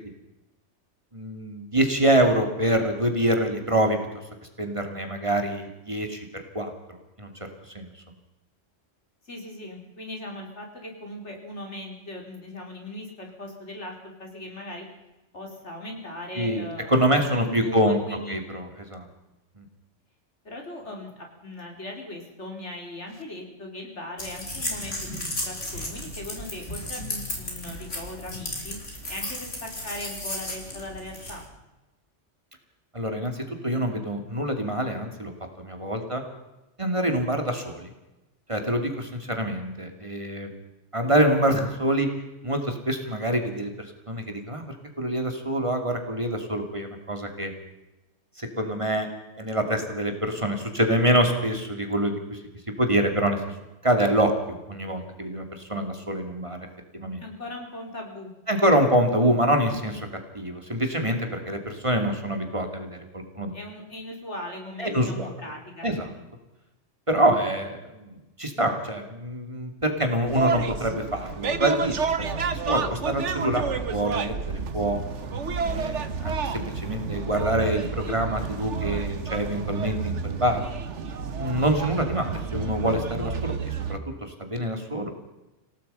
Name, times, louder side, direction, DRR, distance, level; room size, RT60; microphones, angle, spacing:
voice 1, 1.1-4.0 4.6-7.3 7.7-7.9 16.4-18.0 18.3-19.1 19.6-19.7 32.9-35.3 35.6-36.2 36.8-37.9 38.5-40.5 40.9-42.1 42.4-47.5 48.4-49.1 49.4-52.4 52.8-53.6 53.8-54.3 54.7-56.6 57.0-57.2 58.5-60.1 60.3-63.5 64.8-65.3 65.8-66.1 67.1-75.0 75.6-80.6 81.4-85.1, right 1 dB, 25° right, 4 dB, 2.7 m, -26 dB
voice 2, 9.3-14.9 15.3-16.9 17.3-18.4 20.4-28.8 29.1-31.4 57.2-58.3 63.5-66.1, left 1 dB, 70° left, 1 dB, 4.8 m, -39 dB
sound 1, 24.2-31.4, left 1 dB, 85° left, 4.9 m, -34 dB
sound 2, 70.3-84.0, right 5 dB, 75° right, 1.5 m, -30 dB
28.0 x 17.5 x 5.7 m, 1.0 s
omnidirectional pair, 1.2 m